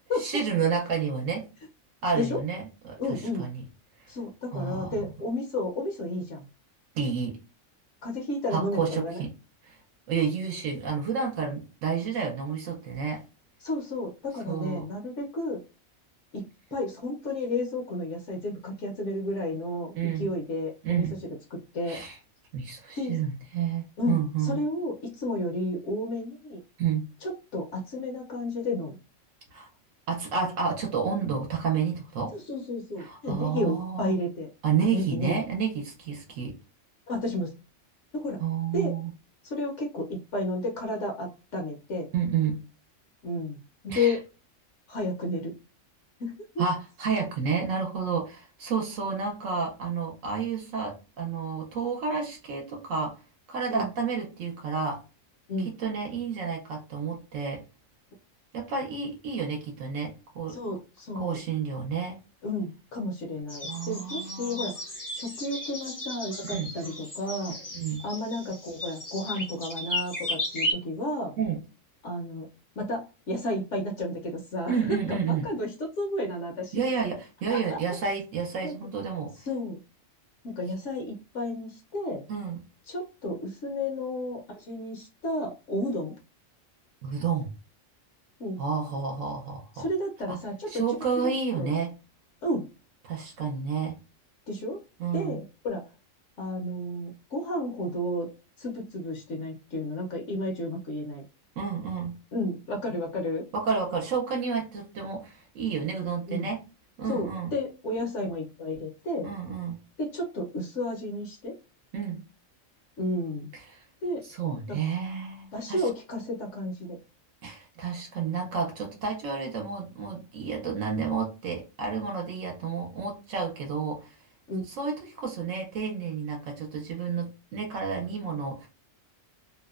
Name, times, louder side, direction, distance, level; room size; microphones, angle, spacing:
voice 1, 0.1-1.5 2.0-3.6 4.0-4.1 4.5-5.1 6.9-7.4 8.5-9.3 9.6-9.8 10.1-13.2 14.5-14.9 19.9-20.3 20.8-21.2 21.9-22.2 22.5-24.6 26.8-27.1 29.5-29.7 30.1-32.3 33.0-34.2 34.6-36.6 38.4-39.1 42.1-42.6 43.9-44.2 46.6-53.2 53.5-55.0 55.6-57.6 58.5-60.6 61.2-62.2 63.7-64.7 66.4-66.7 67.7-68.0 71.4-71.6 74.7-75.5 76.7-79.5 82.3-82.6 87.0-87.5 88.6-89.9 90.3-90.4 90.7-91.9 93.0-94.0 95.0-95.4 101.6-102.2 103.5-106.6 107.0-107.5 109.2-109.8 111.9-112.2 113.5-113.8 114.2-115.9 117.4-124.2 124.6-128.7, right 6 dB, 75° right, 0.9 m, -30 dB
voice 2, 3.0-3.5 4.1-6.5 8.0-9.2 13.6-15.6 16.3-22.0 23.0-23.2 24.0-26.6 27.2-29.0 32.3-34.5 34.9-35.4 37.1-37.5 38.1-38.4 38.7-39.0 39.4-42.1 43.2-43.6 43.8-44.2 44.9-45.5 46.2-46.6 53.7-53.9 55.5-55.7 60.5-61.4 62.4-64.8 65.1-67.5 68.0-71.3 72.0-72.5 72.8-76.8 77.5-77.8 78.6-78.7 79.5-79.8 80.4-82.2 82.9-86.2 88.4-88.6 89.8-90.7 91.2-91.7 92.4-92.7 94.5-94.8 95.1-95.8 96.4-98.3 98.6-101.2 102.3-103.4 106.3-106.5 107.1-109.3 110.0-111.6 113.0-113.5 114.0-114.2 114.7-114.8 115.5-117.0 124.5-124.6, left 1 dB, 65° left, 0.9 m, -32 dB
sound 1, 63.5-70.7, left 1 dB, 35° left, 0.3 m, -35 dB
2.8 x 2.1 x 2.2 m
omnidirectional pair, 1.4 m